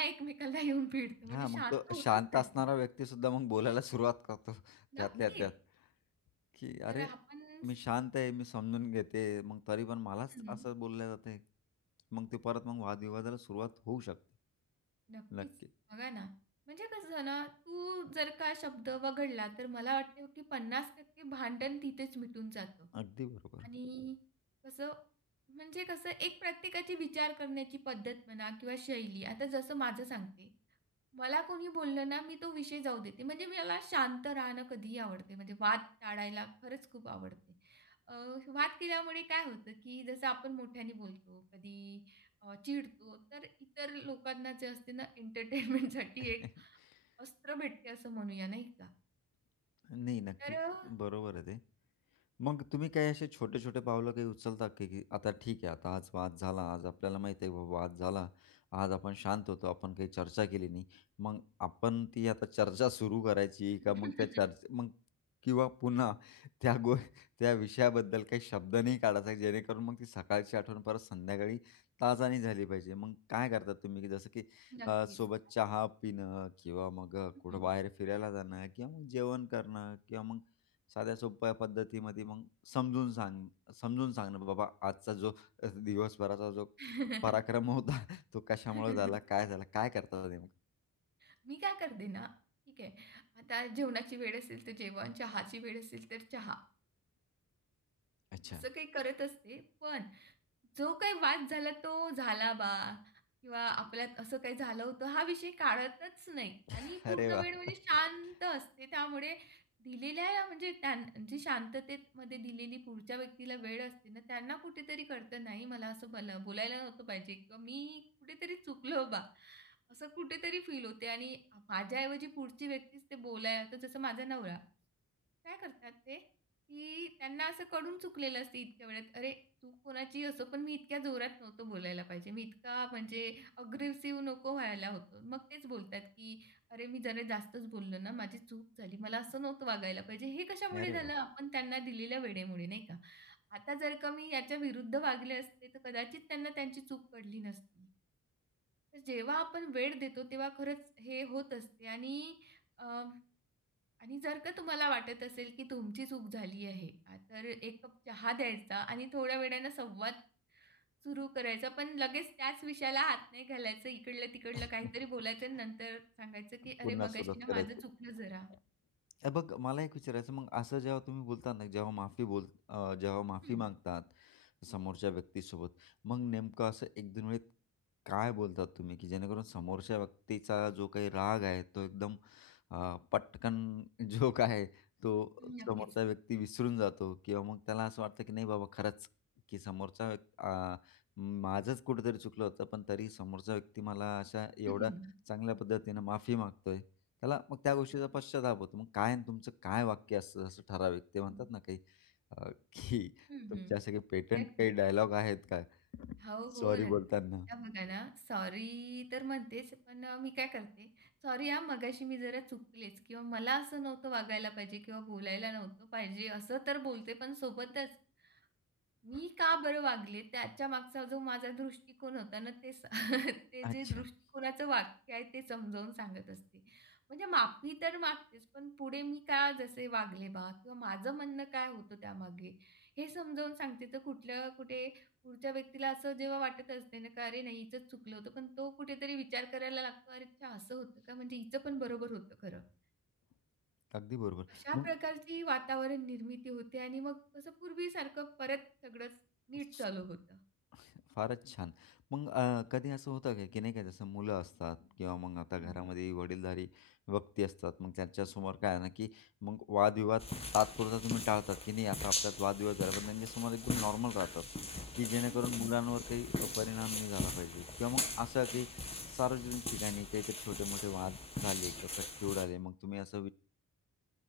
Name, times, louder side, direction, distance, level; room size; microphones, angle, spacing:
voice 1, 0.0-2.0 2.3-2.4 4.9-5.5 6.9-7.6 10.3-10.6 15.1-15.5 15.9-16.3 16.7-20.9 21.2-22.9 23.6-24.2 24.8-25.0 25.5-30.5 31.1-37.4 37.7-43.5 43.8-46.8 47.2-48.9 50.4-50.9 63.9-64.3 74.7-75.2 77.5-77.6 86.8-87.3 88.7-89.1 91.2-92.3 92.8-96.6 98.6-100.3 100.8-103.0 103.4-119.7 120.0-122.8 123.1-124.6 125.4-126.2 126.7-129.3 129.6-147.9 148.9-153.2 154.0-160.1 160.6-160.8 161.0-168.5 173.4-173.6 185.4-185.7 194.7-195.1 201.3-201.5 203.3-203.7 204.3-204.5 206.2-206.9 207.5-217.9 219.0-226.4 226.7-242.6 244.5-249.1 249.5-250.4 255.6-255.8 265.3-265.7, right 3 dB, 30° right, 1.3 m, -40 dB
voice 2, 1.3-5.5 6.6-7.1 7.6-11.4 12.1-14.2 15.3-15.5 22.9-23.7 49.9-50.6 50.8-51.6 52.4-64.9 65.4-80.4 81.0-83.5 83.8-86.7 87.2-90.5 98.3-98.6 106.7-107.5 140.7-141.0 164.5-164.9 166.8-167.7 169.2-177.4 178.1-184.7 185.0-188.9 189.5-190.8 191.2-194.9 195.3-196.8 197.2-201.8 202.4-205.6 206.0-206.1 206.5-207.5 223.6-224.0 243.9-244.9 249.7-249.8 250.8-250.9 251.2-260.2 260.5-264.4 265.0-268.7 269.1-273.3, left 11 dB, 80° left, 0.5 m, -36 dB
sound 1, 260.2-272.4, left 2 dB, 15° left, 1.0 m, -41 dB
9.6 x 9.0 x 4.5 m
cardioid pair, 70°, 33 cm